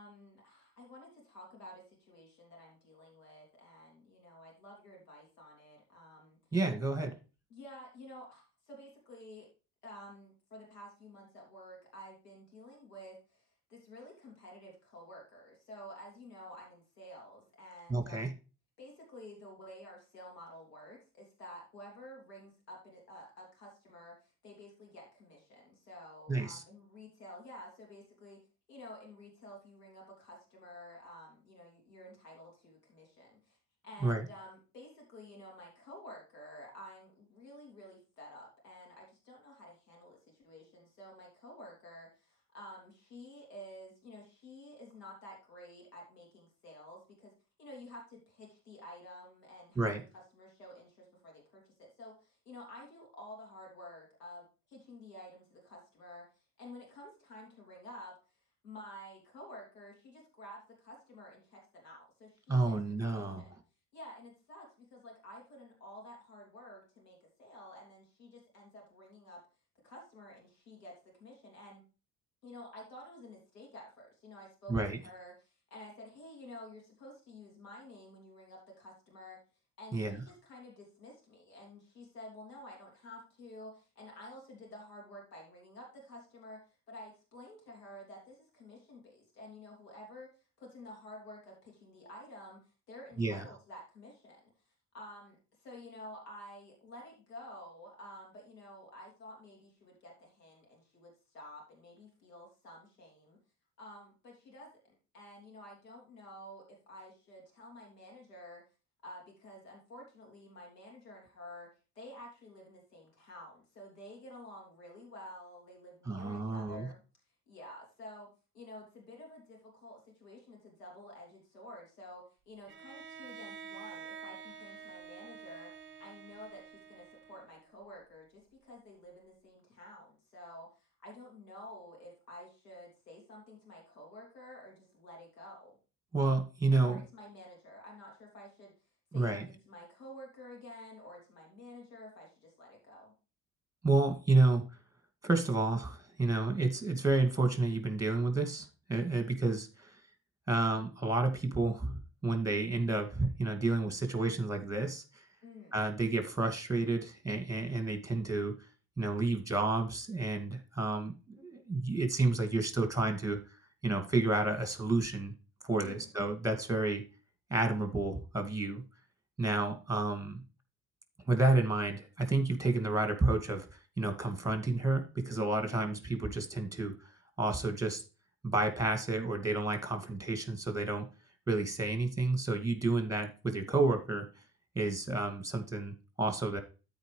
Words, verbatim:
Um, I wanted to talk about a situation that I'm dealing with, and you know, I'd love your advice on it. Um, Yeah, go ahead. yeah, you know, so basically, um, for the past few months at work, I've been dealing with this really competitive coworker. So, as you know, I'm in sales, and um, Okay. basically, the way our sale model works is that whoever rings up an- a, a customer, they basically get commission. So, um, Nice. in retail, yeah. So basically, you know, in retail, if you ring up a customer, um, you know, you- you're entitled to commission. And Right. um, basically, you know, my coworker, I'm really, really fed up and I just don't know how to handle the situation. So, my coworker, um, she is, you know, she is not that great at making sales because, you know, you have to pitch the item and have the Right. customer show interest before they purchase it. So, you know, I do all the hard work of pitching the item to the customer. And when it comes time to ring up, my coworker, she just grabs the customer and checks them out. So she Oh, gets the no. commission. Yeah, and it sucks because like I put in all that hard work to make a sale and then she just ends up ringing up the customer and she gets the commission. And you know, I thought it was a mistake at first. You know, I spoke to Right. her and I said, "Hey, you know, you're supposed to use my name when you ring up the customer." And she Yeah. just kind of dismissed me. And she said, "Well, no, I don't have to. And I also did the hard work by ringing up the customer." But I explained to her that this is commission based. And, you know, whoever puts in the hard work of pitching the item, they're Yeah. entitled to that commission. Um, so, you know, I let it go. Um, but, you know, I thought maybe she would get the hint and she would stop and maybe feel some shame. Um, but she doesn't. And, you know, I don't know if I should tell my manager uh, because unfortunately, my manager and her, they actually live in the same town. So they get along really well. They live near each Oh, other. Yeah. So, you know, it's a bit of a difficult situation. It's a double-edged sword. So, you know, it's kind of two against one. If I complain to my manager, I know that she's going to support my coworker just because they live in the same town. So, I don't know if I should say something to my coworker or just let it go. well, you Sorry, know, to my manager. I'm not sure if I should say something right. to my coworker again or to my manager, if I should just let it go. Well, you know, first of all, you know, it's it's very unfortunate you've been dealing with this uh, uh, because um, a lot of people, when they end up, you know, dealing with situations like this, Mm, uh, they get frustrated and, and, and they tend to, you know, leave jobs. And um, y- it seems like you're still trying to, you know, figure out a, a solution for this. mm, So that's very admirable of you. Now, um, with that in mind, I think you've taken the right approach of, you know, confronting her, because a lot of times people just tend to also just bypass it, or they don't like confrontation, so they don't really say anything. So you doing that with your coworker is um, something also that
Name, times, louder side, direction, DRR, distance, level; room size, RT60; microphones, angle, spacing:
voice 1, 0.0-6.4 7.5-9.5 9.8-18.3 18.8-28.4 28.7-33.6 33.8-47.3 47.6-50.0 50.3-58.1 58.6-62.8 63.0-63.6 63.9-69.4 69.8-71.8 72.4-79.4 79.8-90.3 90.6-103.4 103.8-108.6 109.0-111.7 111.9-117.0 117.5-135.8 136.8-138.7 139.1-143.1 155.4-155.8 165.8-166.1 175.6-175.9, left 1 dB, 90° left, -1 dB, 3.2 m, -51 dB
voice 2, 6.5-7.1 17.9-18.3 26.3-26.6 34.0-34.3 49.8-50.0 62.5-63.4 74.7-75.0 79.9-80.2 93.2-93.4 116.1-116.9 136.1-137.0 139.1-139.5 143.8-144.6 145.2-150.0 150.5-155.2 155.7-158.7 159.0-165.3 165.6-167.0 167.5-168.8 169.4-170.4 171.3-176.9 177.4-178.0 178.4-181.1 181.5-184.4 184.7-186.6, right 2 dB, 5° right, 6 dB, 2.5 m, -30 dB
Bowed string instrument, 122.7-127.7, right 7 dB, 25° right, 1.0 m, -48 dB
13.5 x 4.8 x 3.3 m, 0.32 s
hypercardioid pair, 55°, 46 cm